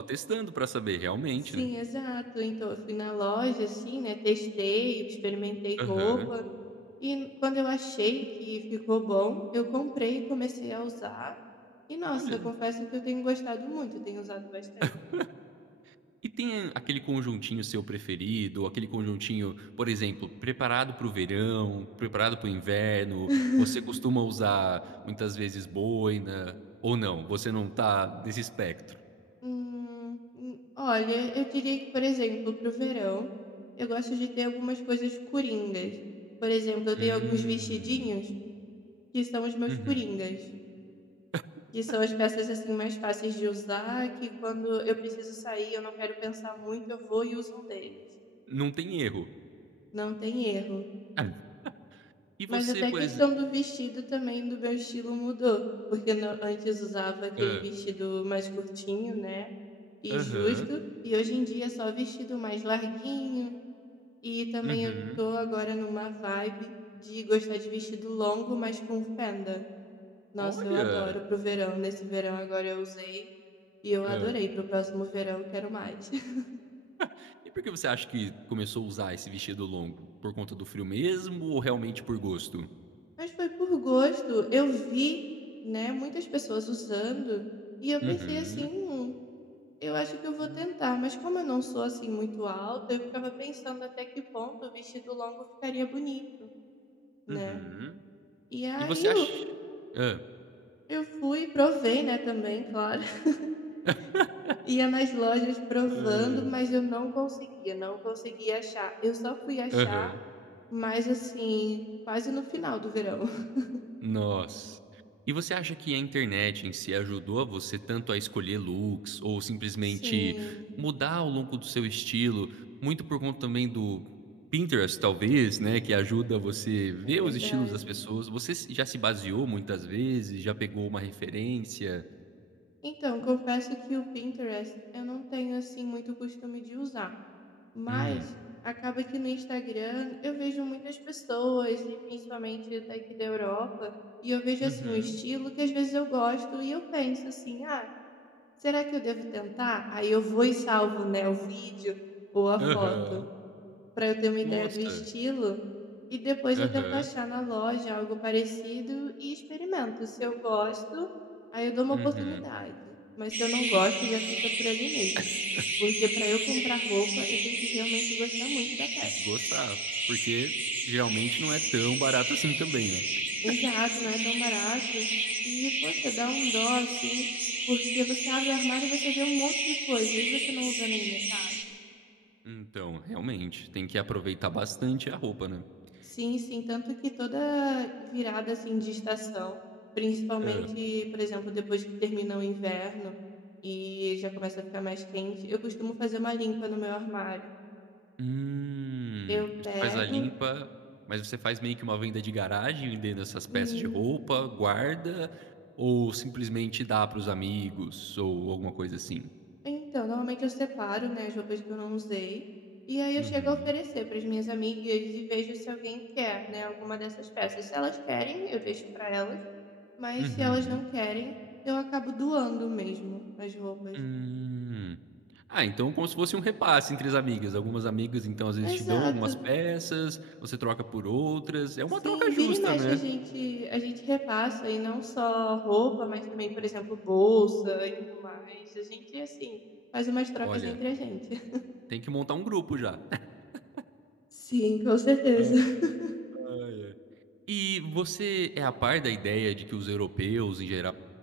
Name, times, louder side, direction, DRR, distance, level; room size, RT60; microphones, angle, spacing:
voice 1, 0.0-1.7 5.8-6.3 12.1-12.5 14.8-15.3 16.2-23.3 23.6-26.5 26.8-28.8 37.0-38.1 39.7-40.0 41.3-41.4 48.5-49.3 51.2-51.3 52.4-53.2 57.4-57.6 60.1-60.7 64.6-65.2 70.4-71.2 74.0-74.3 77.0-82.7 88.0-88.7 90.4-90.7 97.3-97.9 98.8-99.4 99.9-100.2 103.8-104.6 105.9-106.5 109.7-110.2 114.0-114.8 115.3-124.0 124.5-132.0 137.9-138.3 144.6-145.1 152.6-153.3 154.4-155.1 156.5-157.1 161.9-162.4 163.7-163.9 165.2-165.3 165.5-165.7 169.0-169.8 170.1-170.5 170.8-173.0 182.4-185.6 190.4-190.7 198.2-199.4 199.8-200.7 201.1-205.5 205.8-209.2 213.2-213.7 220.2-220.8 223.9-225.0 225.5-233.0 240.4-240.8 241.9-243.2 245.3-245.6 246.4-246.9 247.5-250.9, right 6 dB, 90° right, 16 dB, 0.4 m, -31 dB
voice 2, 1.6-6.4 7.0-11.3 11.9-14.9 23.3-23.9 29.4-33.3 33.8-35.9 36.4-38.3 39.1-40.4 41.7-48.0 49.9-50.8 52.5-55.6 55.9-59.5 60.0-63.5 64.2-69.6 70.3-73.3 73.8-76.4 83.2-85.2 85.6-87.4 87.8-89.1 89.8-94.0 94.3-95.4 95.6-96.5 97.3-97.6 98.5-99.3 100.9-103.4 104.7-110.1 110.7-111.8 112.1-113.7 120.0-120.7 127.2-127.8 132.8-137.1 137.7-138.2 138.6-143.9 144.2-147.9 148.6-151.9 152.3-153.2 154.0-155.6 156.1-161.1 161.5-165.3 165.8-169.1 173.4-175.1 175.4-177.3 177.7-181.6 186.1-189.6 190.0-193.1 193.6-197.5 199.3-200.3 203.5-204.0 209.6-212.4 212.9-219.4 220.0-221.3 221.6-224.0 228.6-229.4 232.0-239.6 239.9-241.6 244.4-246.1, left 1 dB, 20° left, 8 dB, 0.7 m, -31 dB
sound 1, 163.3-181.6, right 3 dB, 10° right, 1.1 m, -31 dB
24.5 x 15.5 x 3.3 m, 2.7 s
head